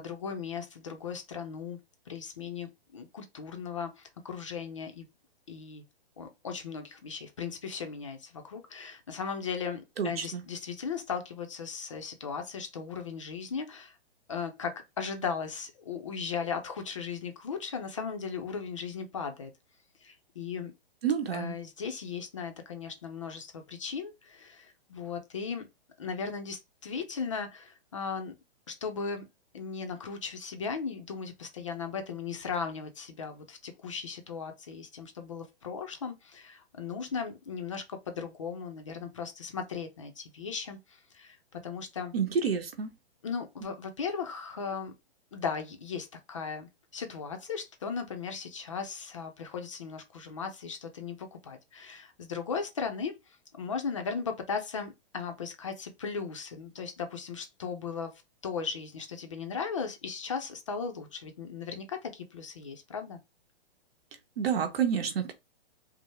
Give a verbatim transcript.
другое место, другую страну, при смене м, культурного окружения и, и о- очень многих вещей. В принципе, все меняется вокруг. На самом деле, э, дес- Точно. действительно сталкиваются с ситуацией, что уровень жизни, э, как ожидалось, у- уезжали от худшей жизни к лучшей, а на самом деле уровень жизни падает. И Ну да. э, здесь есть на это, конечно, множество причин. Вот, и, наверное, действительно, а, чтобы не накручивать себя, не думать постоянно об этом и не сравнивать себя вот в текущей ситуации с тем, что было в прошлом, нужно немножко по-другому, наверное, просто смотреть на эти вещи, потому что, Интересно. ну, во- во-первых, э, да, е- есть такая ситуация, что, например, сейчас а, приходится немножко ужиматься и что-то не покупать. С другой стороны, можно, наверное, попытаться а, поискать плюсы. Ну, то есть, допустим, что было в той жизни, что тебе не нравилось, и сейчас стало лучше. Ведь н- наверняка такие плюсы есть, правда? Да, конечно.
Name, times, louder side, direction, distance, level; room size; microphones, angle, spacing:
voice 1, 0.0-1.8 2.1-5.1 5.5-5.8 6.2-14.0 14.3-19.5 20.0-20.7 21.3-25.7 26.0-28.3 28.7-29.3 29.5-42.1 43.2-44.9 45.3-58.1 58.4-63.2, left 6 dB, 30° left, 0.5 m, -37 dB
voice 2, 10.0-10.4 21.0-21.5 42.1-42.9 64.4-65.3, right 7 dB, 65° right, 1.2 m, -29 dB
5.2 x 2.1 x 3.3 m
hypercardioid pair, 180°, 32 cm